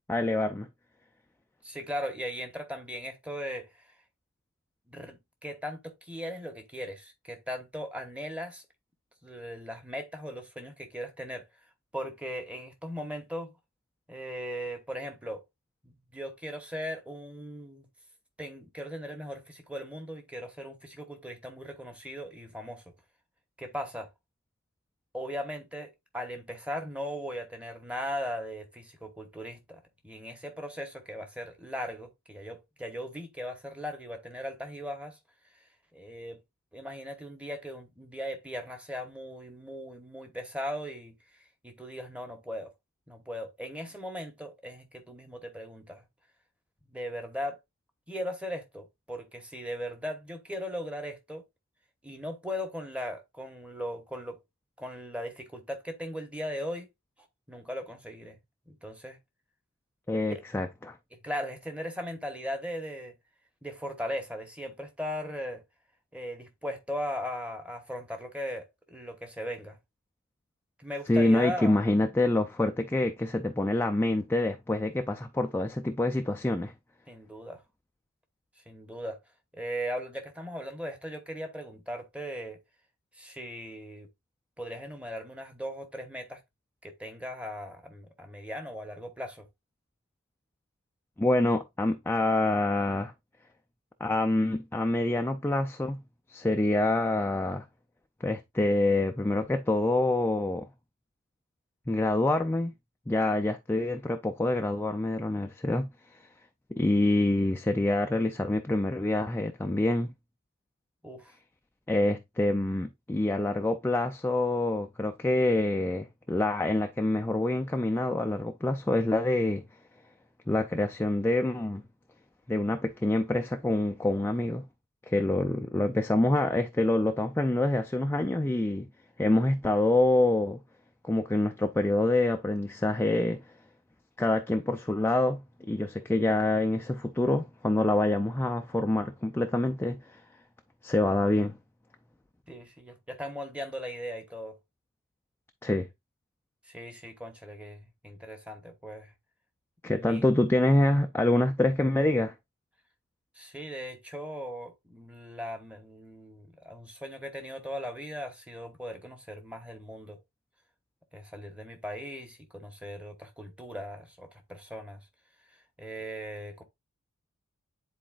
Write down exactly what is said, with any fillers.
a elevarme. Sí, claro, y ahí entra también esto de r- qué tanto quieres lo que quieres, qué tanto anhelas eh, las metas o los sueños que quieras tener. Porque en estos momentos, eh, por ejemplo, yo quiero ser un, ten- quiero tener el mejor físico del mundo y quiero ser un físico culturista muy reconocido y famoso. ¿Qué pasa? Obviamente, al empezar no voy a tener nada de físico-culturista y en ese proceso que va a ser largo, que ya yo, ya yo vi que va a ser largo y va a tener altas y bajas, eh, imagínate un día que un, un día de piernas sea muy, muy, muy pesado y, y tú digas, no, no puedo, no puedo. En ese momento es que tú mismo te preguntas, ¿de verdad quiero hacer esto? Porque si de verdad yo quiero lograr esto y no puedo con la, con lo, con lo, con la dificultad que tengo el día de hoy, nunca lo conseguiré. Entonces, eh, Exacto. y claro, es tener esa mentalidad de, de, de fortaleza, de siempre estar eh, eh, dispuesto a, a- a afrontar lo que, lo que se venga. Me Sí, ¿no? Y que gustaría, imagínate lo fuerte que, que se te pone la mente después de que pasas por todo ese tipo de situaciones. sin duda, sin duda. Eh, habla- ya que estamos hablando de esto, yo quería preguntarte si podrías enumerarme unas dos o tres metas que tengas a, a a mediano o a largo plazo. Bueno, am- a, am- a mediano plazo sería, este, primero que todo, graduarme. Ya, ya estoy dentro de poco de graduarme de la universidad. Y sería realizar mi primer viaje también. Uf, Este, mm, y a largo plazo, creo que la en la que mejor voy encaminado a largo plazo es la de la creación de, mm, de una pequeña empresa con, con un amigo, que lo, lo empezamos a, este, lo, lo estamos planeando desde hace unos años y hemos estado como que en nuestro periodo de aprendizaje cada quien por su lado, y yo sé que ya en ese futuro, cuando la vayamos a formar completamente, se va a dar bien. sí, sí, ya, ya están moldeando la idea y todo. Sí. Sí, sí, cónchale, qué, qué interesante. Pues ¿Qué tal tú? mi, ¿Tú tienes algunas tres que me digas? sí, de hecho, la, mm, un sueño que he tenido toda la vida ha sido poder conocer más del mundo, eh, salir de mi país y conocer otras culturas, otras personas. Eh,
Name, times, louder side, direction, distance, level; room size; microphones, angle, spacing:
voice 1, 0.1-0.7 60.1-61.0 71.1-76.7 91.2-93.1 94.0-96.0 96.3-97.6 98.2-100.7 101.9-102.7 103.1-105.9 106.7-110.1 111.9-119.6 120.5-121.8 122.5-124.6 125.1-128.9 129.2-130.6 131.0-133.4 134.2-135.4 135.7-140.2 140.8-141.5 145.6-145.9 149.8-152.3, left 2 dB, 10° left, 0.4 m, -26 dB
voice 2, 1.6-3.7 4.9-8.6 9.2-11.5 11.9-13.5 14.1-15.4 15.8-17.9 18.4-22.8 23.6-24.1 25.1-35.2 35.9-36.4 36.7-41.2 41.6-42.7 43.1-46.0 46.9-47.6 48.1-51.4 52.0-54.4 54.8-56.9 57.5-58.4 58.7-59.2 60.3-60.4 61.1-63.1 63.6-65.6 66.1-69.8 70.8-71.8 77.1-77.6 78.7-79.2 79.5-82.6 83.2-84.1 84.6-86.4 86.8-89.5 111.0-111.3 142.5-144.6 146.7-149.1 149.8-150.2 153.4-160.2 161.1-165.0 165.8-166.6, equal, 5° right, 1.1 m, -38 dB
10.0 x 4.1 x 2.4 m
head